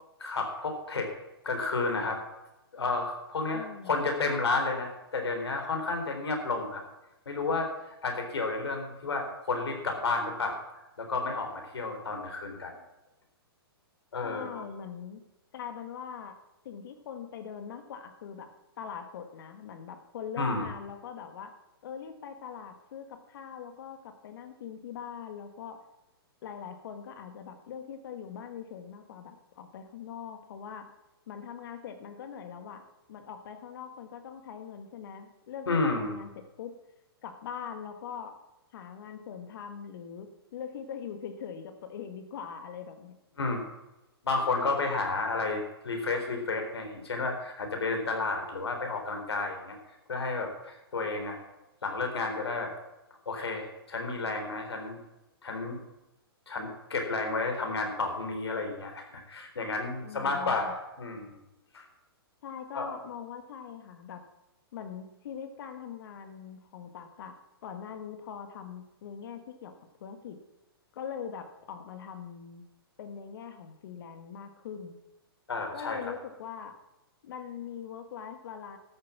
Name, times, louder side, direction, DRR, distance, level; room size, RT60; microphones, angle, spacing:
voice 1, 0.2-1.1 1.4-2.2 2.7-6.8 7.3-7.7 8.0-10.6 11.0-12.7 14.1-14.6 20.4-20.7 35.7-36.1 43.4-43.7 44.2-49.8 50.1-51.4 51.8-52.7 53.3-55.0 55.4-55.8 56.5-61.4 61.7-61.8 62.7-62.9 75.5-76.1, left 3 dB, 80° left, 4 dB, 4.0 m, -31 dB
voice 2, 3.5-4.1 14.2-15.2 15.5-16.4 16.6-18.5 18.8-21.6 21.8-25.8 26.4-30.9 31.3-32.8 33.1-36.7 37.2-38.4 38.7-43.2 60.0-60.7 62.4-64.2 64.7-67.4 67.6-69.7 70.0-70.4 70.9-72.6 73.0-75.0 75.7-76.7 77.2-78.8, left 7 dB, 60° left, 7 dB, 1.8 m, -42 dB
13.0 x 7.9 x 7.4 m, 0.96 s
hypercardioid pair, 125°, 13 cm